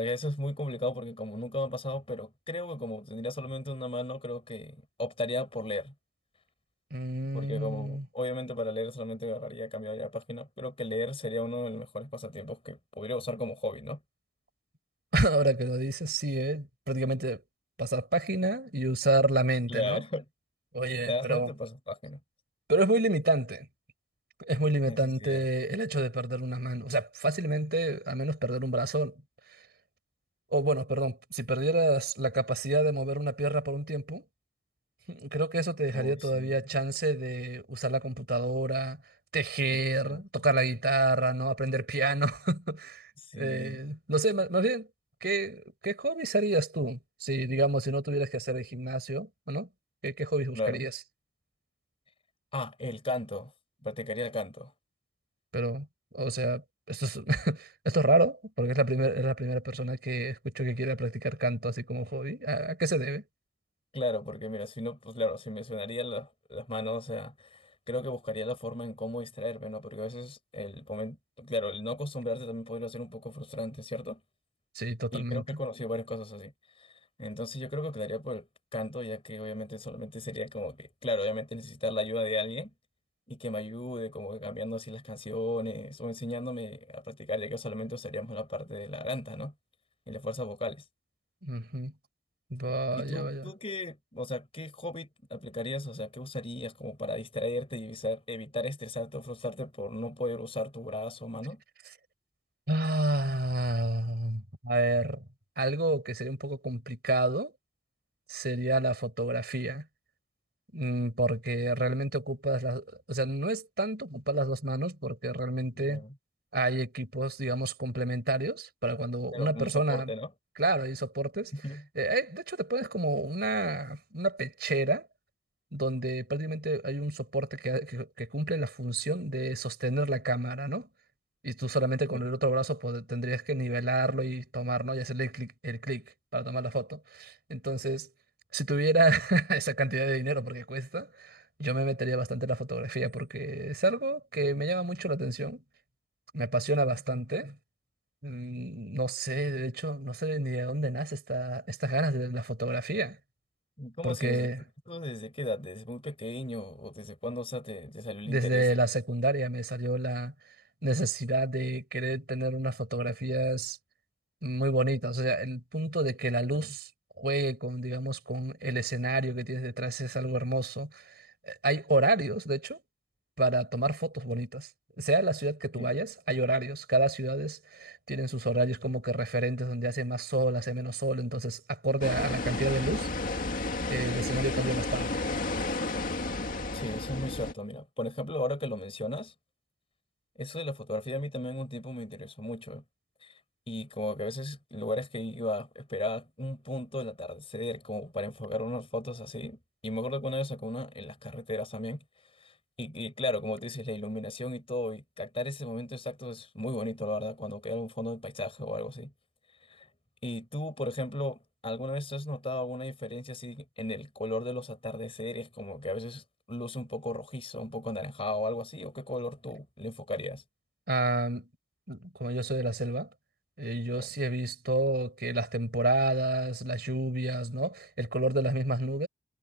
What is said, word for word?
Eso es muy complicado porque como nunca me ha pasado, pero creo que como tendría solamente una mano, creo que optaría por leer. Porque como Mm, obviamente para leer solamente agarraría, cambiaría de página, pero que leer sería uno de los mejores pasatiempos que podría usar como hobby, ¿no? ahora que lo dices, sí, ¿eh? Prácticamente pasar página y usar la mente, Claro, ¿no? Oye, te das cuenta, pero, pasas página. pero es muy limitante. Es muy Eso es cierto. limitante el hecho de perder una mano. O sea, fácilmente, a menos perder un brazo, o bueno, perdón, si perdieras la capacidad de mover una pierna por un tiempo, creo que eso te dejaría Uy, todavía sí. chance de usar la computadora, tejer, tocar la guitarra, ¿no? Aprender piano. Sí. Eh, no sé, ma- más, bien, ¿qué, qué hobbies harías tú? Si, digamos, si no tuvieras que hacer el gimnasio, ¿no? ¿Qué, qué hobbies Claro. buscarías? Ah, el canto. Practicaría el canto. Pero, o sea, esto es, esto es raro, porque es la primera, es la primera persona que escucho que quiere practicar canto así como hobby. ¿A, a qué se debe? Claro, porque mira, si no, pues claro, si me sonaría la- las manos, o sea, creo que buscaría la forma en cómo distraerme, ¿no? Porque a veces el momento, claro, el no acostumbrarse también podría ser un poco frustrante, ¿cierto? Sí, Y creo que he totalmente. conocido varios casos así. Entonces yo creo que quedaría por el canto, ya que obviamente solamente sería como que, claro, obviamente necesitar la ayuda de alguien y que me ayude, como que cambiando así las canciones o enseñándome a practicar, ya que solamente usaríamos la parte de la garganta, ¿no? Y las fuerzas vocales. Ujú. ¿Y Vaya, tú, tú vaya. qué, o sea, qué hobby aplicarías, o sea, qué usarías como para distraerte y evitar, evitar estresarte o frustrarte por no poder usar tu brazo o mano? Ah, a ver, algo que sería un poco complicado sería la fotografía. Mm, porque realmente ocupas las, o sea, no es tanto ocupar las dos manos porque realmente Claro, hay equipos, digamos, complementarios para cuando claro, una como persona, soporte, ¿no? claro, hay soportes. Eh, hay- de hecho, te pones como una, una pechera donde prácticamente hay un soporte que, que- que cumple la función de sostener la cámara, ¿no? Y tú solamente con el otro brazo pod- tendrías que nivelarlo y tomar, ¿no? Y hacerle el clic, el clic para tomar la foto. Entonces, si tuviera esa cantidad de dinero, porque cuesta, yo me metería bastante en la fotografía, porque es algo que me llama mucho la atención, me apasiona bastante. Mm, No sé, de hecho, no sé ni de dónde nace esta, estas ganas de la fotografía, ¿Y ¿Cómo así? O sea, porque... ¿tú tú desde qué edad? ¿Desde muy pequeño o desde cuándo, o sea, te, te salió el interés? Desde la secundaria me salió la necesidad de querer tener unas fotografías muy bonitas. O sea, el punto de que la luz juegue con, digamos, con el escenario que tienes detrás es algo hermoso. Eh, Hay horarios, de hecho, para tomar fotos bonitas. Sea la ciudad que tú Sí, vayas, hay horarios. Cada ciudad es- tienen sus horarios como que referentes donde hace más sol, hace menos sol. Entonces, acorde a la cantidad de luz, el escenario cambia bastante. sí, eso es muy cierto. Mira, por ejemplo, ahora que lo mencionas, eso de la fotografía a mí también un tiempo me interesó mucho. ¿Eh? Y como que a veces lugares que iba, esperaba un punto del atardecer como para enfocar unas fotos así. Y me acuerdo que una vez sacó una en las carreteras también. Y, y claro, como tú dices, la iluminación y todo, y captar ese momento exacto es muy bonito, la verdad, cuando queda un fondo de paisaje o algo así. Y tú, por ejemplo, ¿alguna vez has notado alguna diferencia así en el color de los atardeceres? Como que a veces luce un poco rojizo, un poco anaranjado o algo así, ¿o qué color tú le enfocarías? Ah, como yo soy de la selva, eh, yo Claro. sí he visto que las temporadas, las lluvias, ¿no? El color de las mismas nubes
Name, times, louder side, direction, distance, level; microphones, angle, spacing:
voice 1, 0.0-5.9 7.3-14.0 19.7-20.2 21.1-22.2 24.9-25.5 35.9-36.5 39.7-39.8 40.1-40.2 43.3-43.8 50.5-50.8 52.5-53.5 53.8-54.7 63.9-74.2 75.1-76.5 77.2-78.5 78.7-82.7 83.3-89.5 90.1-90.8 92.7-101.6 115.8-116.1 119.3-120.3 121.5-121.8 132.1-132.2 153.8-154.5 154.9-158.8 166.5-166.7 175.8-175.9 186.7-189.3 190.4-192.8 193.2-193.3 193.7-202.0 202.4-202.5 202.8-209.1 209.7-209.9 210.2-220.4 223.9-224.1, left 1 dB, 35° left, 6.9 m, -35 dB
voice 2, 6.9-8.1 15.1-17.4 17.8-20.0 20.7-21.5 22.7-23.7 24.4-29.1 30.5-34.2 35.1-39.0 39.3-43.1 43.4-44.9 45.2-49.7 50.0-50.9 55.5-55.9 56.1-56.6 56.9-63.2 74.7-75.4 91.4-91.9 92.5-93.5 102.7-105.2 105.6-107.5 108.3-109.8 110.7-116.0 116.5-120.1 120.6-121.5 121.9-125.1 125.7-130.9 131.4-136.0 136.3-138.1 138.5-145.6 146.3-147.6 148.2-153.2 154.0-154.6 158.2-160.3 160.8-163.8 164.4-166.9 167.2-171.0 171.5-172.8 173.4-174.7 175.0-183.1 183.9-185.2 220.9-221.5 221.9-223.1 223.6-229.1, right 2 dB, 60° right, 6.1 m, -29 dB
sound 1, 182.0-187.5, left 2 dB, 50° left, 2.4 m, -32 dB
head